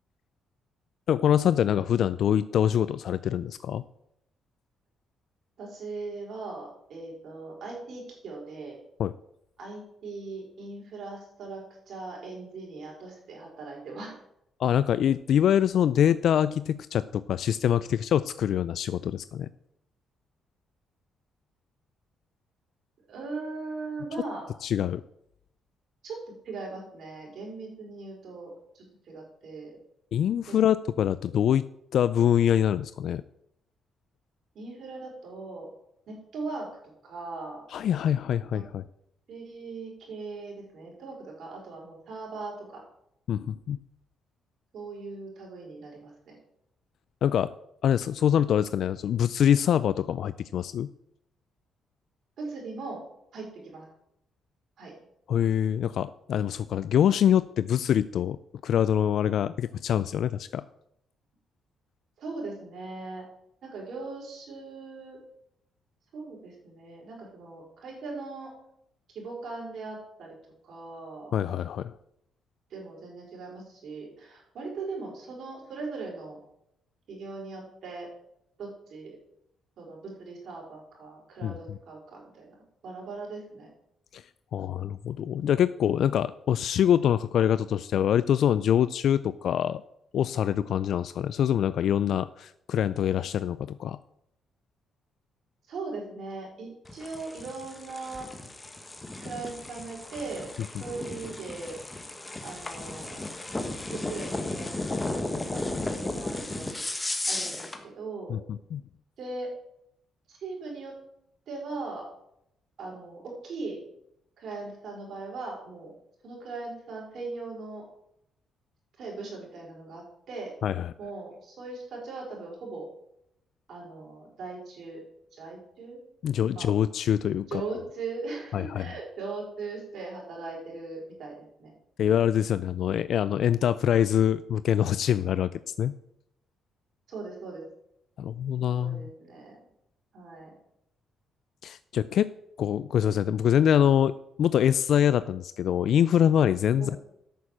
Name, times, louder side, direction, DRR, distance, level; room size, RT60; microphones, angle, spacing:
voice 1, 1.1-3.8 9.0-9.1 14.6-19.5 24.6-25.0 30.1-31.6 31.9-33.2 37.7-38.8 43.3-43.8 47.2-47.5 47.8-50.9 55.3-58.4 58.6-60.6 71.3-71.9 81.4-81.5 84.1-84.2 84.5-89.8 90.1-94.0 108.3-108.4 108.7-108.8 120.6-120.9 126.2-127.8 128.5-128.9 132.0-135.5 135.8-135.9 138.2-139.0 141.6-142.3 142.6-144.1 144.4-147.0, left 9 dB, 70° left, 15 dB, 0.3 m, -24 dB
voice 2, 5.6-8.8 9.6-14.2 23.1-24.5 26.0-29.8 30.5-30.6 34.5-35.7 36.1-36.7 37.0-37.6 38.5-38.6 39.3-42.8 44.7-46.4 52.4-53.0 53.3-53.9 54.8-54.9 62.2-63.3 63.6-65.2 66.1-68.5 69.1-70.4 70.6-71.4 72.7-76.4 77.1-78.1 78.6-79.2 79.8-82.5 82.8-83.7 95.7-98.3 99.2-100.5 100.8-101.8 102.4-103.3 103.9-106.7 107.3-108.4 109.2-109.5 110.3-110.9 111.5-112.1 112.8-113.8 114.4-115.9 116.2-117.8 119.0-120.5 121.0-122.9 123.7-125.0 125.3-126.0 126.5-126.7 127.5-131.7 137.1-137.6 138.6-139.6 140.1-140.5 146.8-146.9, right 3 dB, 65° right, -1 dB, 4.9 m, -39 dB
sound 1, 96.9-107.8, left 2 dB, 15° left, 1.3 m, -35 dB
9.1 x 6.5 x 7.3 m, 0.78 s
cardioid pair, 90°, 0 cm